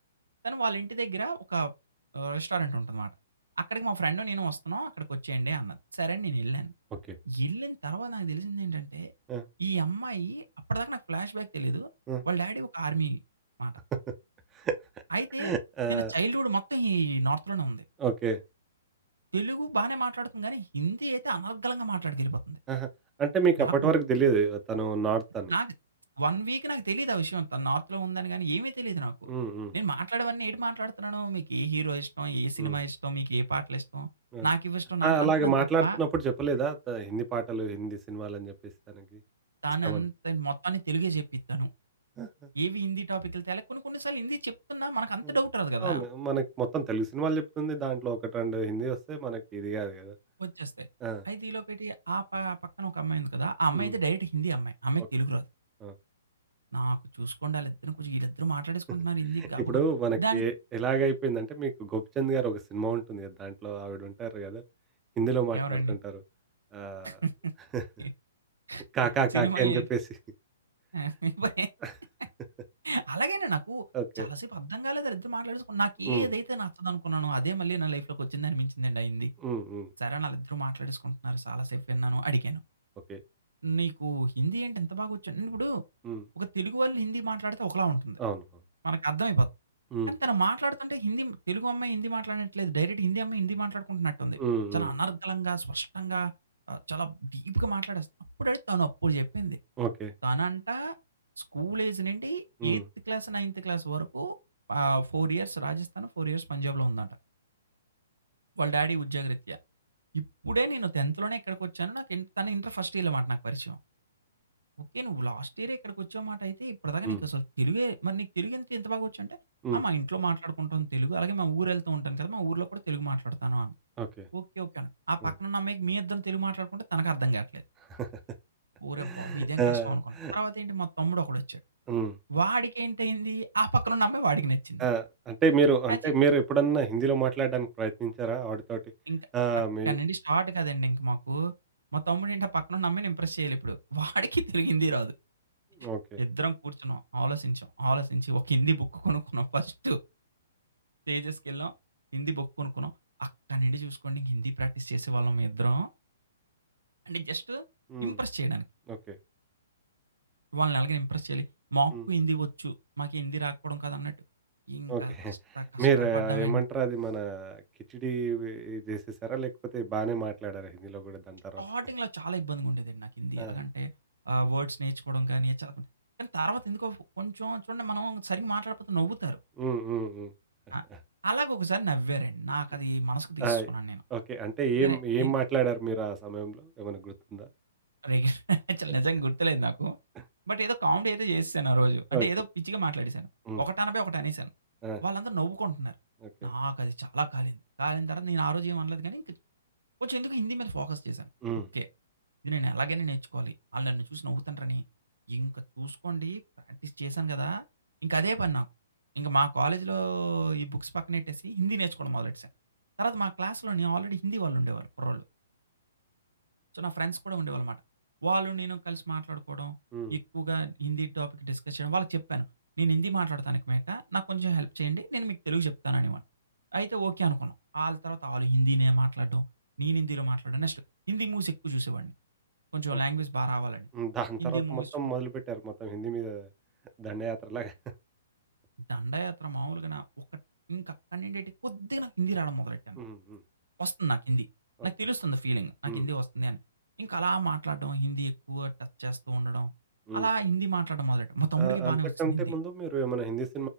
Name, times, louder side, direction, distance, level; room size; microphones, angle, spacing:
voice 1, 0.4-1.7 2.1-3.1 3.6-6.7 7.3-9.1 9.6-10.4 10.7-11.9 12.3-13.2 13.6-13.7 15.1-15.5 15.9-17.8 19.3-22.6 23.6-23.9 25.5-25.7 26.2-29.3 29.7-34.1 34.4-35.5 35.8-36.0 39.6-41.7 42.5-46.0 50.4-50.9 51.2-55.4 56.7-59.8 60.2-60.4 65.5-65.9 67.0-67.5 68.0-68.1 68.7-69.9 70.9-71.7 72.8-73.8 74.2-79.3 80.0-82.6 83.6-85.8 86.4-88.2 88.8-89.5 90.1-94.4 94.7-96.3 96.7-98.1 98.4-99.6 100.2-100.9 101.5-104.3 104.7-107.1 108.6-109.6 110.1-113.8 114.9-119.3 119.7-123.7 124.3-127.6 128.8-130.0 130.3-131.6 132.3-134.9 135.9-136.0 139.1-139.2 139.8-141.5 141.9-145.1 146.2-150.0 151.1-151.7 152.1-152.9 153.2-155.9 157.1-157.6 158.0-158.6 160.5-161.4 161.7-164.1 164.7-165.1 165.5-166.6 171.6-173.9 174.3-175.7 176.2-179.4 180.7-180.8 181.2-184.0 184.8-185.3 188.0-190.0 190.5-193.3 193.6-194.5 195.0-195.9 196.4-199.2 200.0-201.3 201.7-201.9 202.4-204.8 205.3-206.4 206.8-207.6 208.0-208.7 209.2-212.5 213.0-215.2 216.7-217.8 218.2-219.7 220.1-222.4 222.8-226.2 226.7-229.4 229.8-230.8 231.1-232.1 232.7-233.9 234.4-235.1 238.9-240.0 240.7-243.0 243.8-244.5 244.8-246.6 247.0-248.7 249.0-249.7 250.1-252.5, right 3 dB, 80° right, 0.6 m, -30 dB
voice 2, 15.4-16.1 18.0-18.4 22.7-22.9 23.2-25.5 29.3-29.7 32.6-32.8 34.3-34.5 35.0-38.5 38.9-39.0 39.8-40.0 42.2-42.3 45.2-45.3 45.8-50.1 51.0-51.2 53.7-53.9 55.8-55.9 59.6-64.6 65.2-66.2 66.7-67.2 67.7-67.8 68.9-70.0 71.8-71.9 73.9-74.3 76.1-76.3 79.4-79.9 83.1-83.2 86.0-86.2 88.2-88.4 89.9-90.1 94.4-94.9 99.8-100.1 102.6-102.8 117.0-117.2 119.6-119.8 124.0-124.3 125.2-125.3 127.9-128.1 129.0-130.3 131.9-132.2 134.8-138.8 139.3-140.0 145.8-146.2 157.9-158.2 158.9-159.1 161.9-162.0 164.9-165.3 165.8-167.6 167.9-171.6 173.4-173.6 179.6-180.3 183.4-183.7 184.1-187.5 192.1-192.3 193.5-193.6 194.8-195.0 196.2-196.5 201.4-201.7 219.9-220.1 232.9-233.0 233.9-236.5 237.0-237.7 243.0-243.4 245.9-246.0 250.1-250.3 251.6-253.7, right 5 dB, 20° right, 0.7 m, -29 dB
5.1 x 2.1 x 2.9 m
figure-of-eight pair, 120°, 0 cm